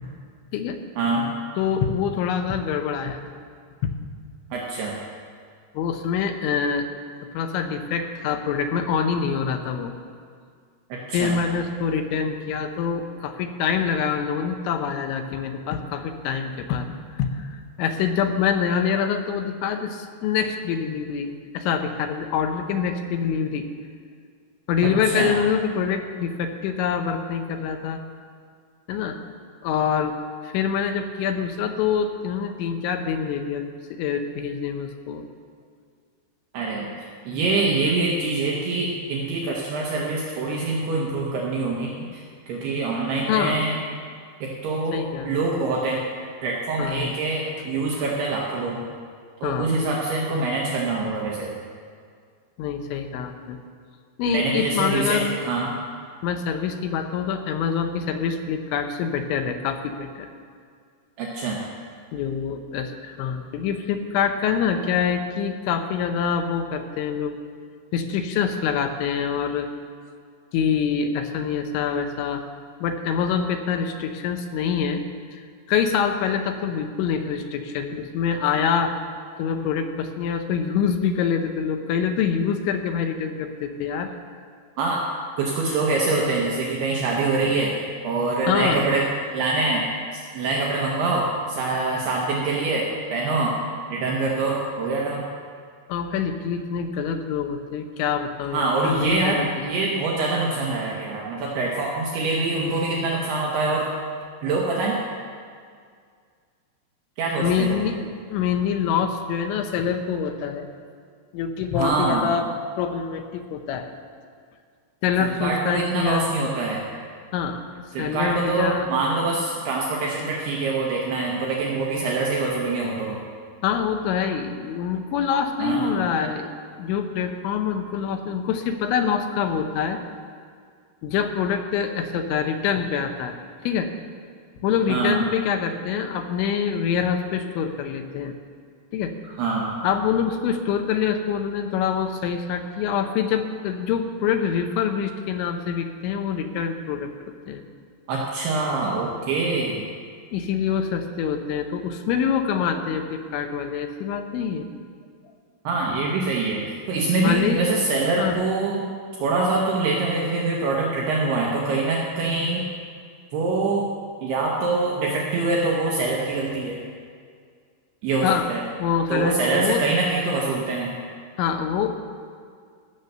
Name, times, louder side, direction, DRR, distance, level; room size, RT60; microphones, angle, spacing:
voice 1, 1.0-1.3 4.5-4.9 10.9-11.4 25.0-25.4 36.5-36.9 37.3-43.7 44.4-46.0 46.4-48.8 49.4-51.5 54.3-55.8 61.2-61.6 84.8-85.1 85.4-89.1 89.3-89.8 90.1-93.6 93.9-95.3 98.5-103.9 104.4-105.0 107.2-107.9 111.8-112.4 115.2-116.9 117.9-123.2 125.6-126.1 134.9-135.2 139.4-139.8 148.1-149.8 155.6-156.6 156.9-158.8 159.2-162.6 163.3-163.9 164.2-166.8 168.0-168.6 169.1-170.9, right 3 dB, 70° right, -3 dB, 2.8 m, -24 dB
voice 2, 1.6-3.2 3.8-3.9 5.7-6.9 7.3-9.9 11.1-16.9 17.1-23.7 24.7-28.0 28.9-29.2 29.6-30.1 30.4-35.3 37.9-38.0 43.3-43.6 44.9-45.4 46.8-47.1 49.4-49.7 52.6-53.6 54.2-55.4 56.2-60.3 62.1-67.4 67.9-69.7 70.5-72.4 72.8-75.0 75.3-78.9 79.4-84.1 88.5-88.8 95.9-99.7 107.4-108.0 108.3-110.7 111.3-112.5 112.8-113.9 115.0-116.3 117.3-117.6 118.0-118.9 123.6-126.5 126.8-130.0 131.0-133.4 133.6-133.9 134.6-138.3 138.9-139.1 139.8-147.1 147.5-147.6 150.3-154.7 157.2-157.7 158.2-158.4 168.2-168.5 168.8-169.8 171.4-172.0, left 7 dB, 80° left, 6 dB, 3.1 m, -25 dB
16.5 x 6.6 x 6.7 m, 2.1 s
omnidirectional pair, 5.4 m